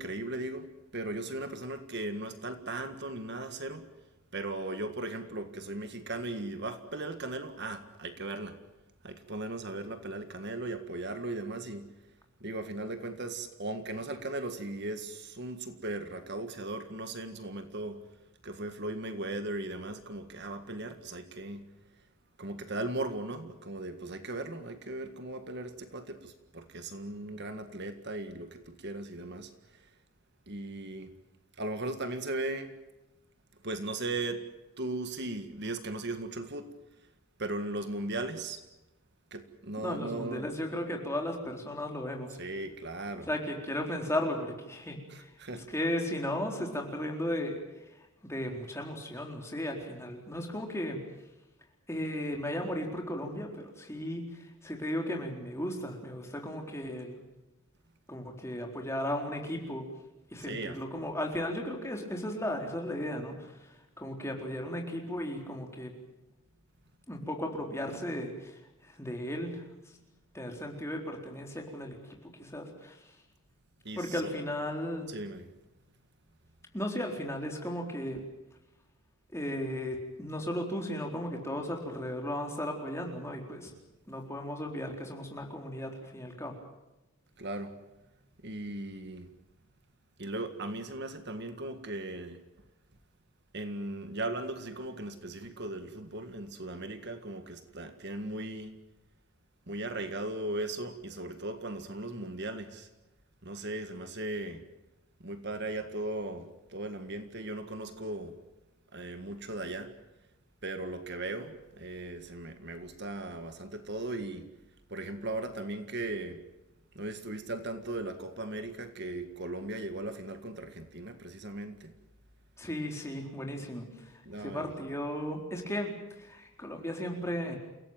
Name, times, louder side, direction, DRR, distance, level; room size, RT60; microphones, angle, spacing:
voice 1, 0.0-3.9 4.3-8.6 9.0-11.9 12.4-18.0 18.4-21.6 22.4-29.9 30.5-31.1 31.6-32.7 33.6-34.5 34.8-36.7 37.4-38.6 39.3-40.5 42.4-43.3 45.1-45.7 60.4-60.8 73.8-74.3 75.1-75.5 87.4-87.7 88.4-89.3 90.2-92.4 93.5-98.8 99.7-102.9 103.4-104.6 105.2-108.4 108.9-109.9 110.6-114.5 114.9-116.4 116.9-121.9 124.3-124.7, right 2 dB, 50° right, 8 dB, 1.8 m, -37 dB
voice 2, 39.8-42.4 43.3-47.6 48.2-51.0 51.9-57.2 58.1-59.9 60.3-65.9 67.1-69.6 70.3-72.0 72.4-73.0 74.0-75.1 76.7-78.2 79.3-83.7 84.1-86.5 122.6-127.6, left 1 dB, 10° left, 2 dB, 4.1 m, -35 dB
29.0 x 17.0 x 9.1 m, 0.98 s
head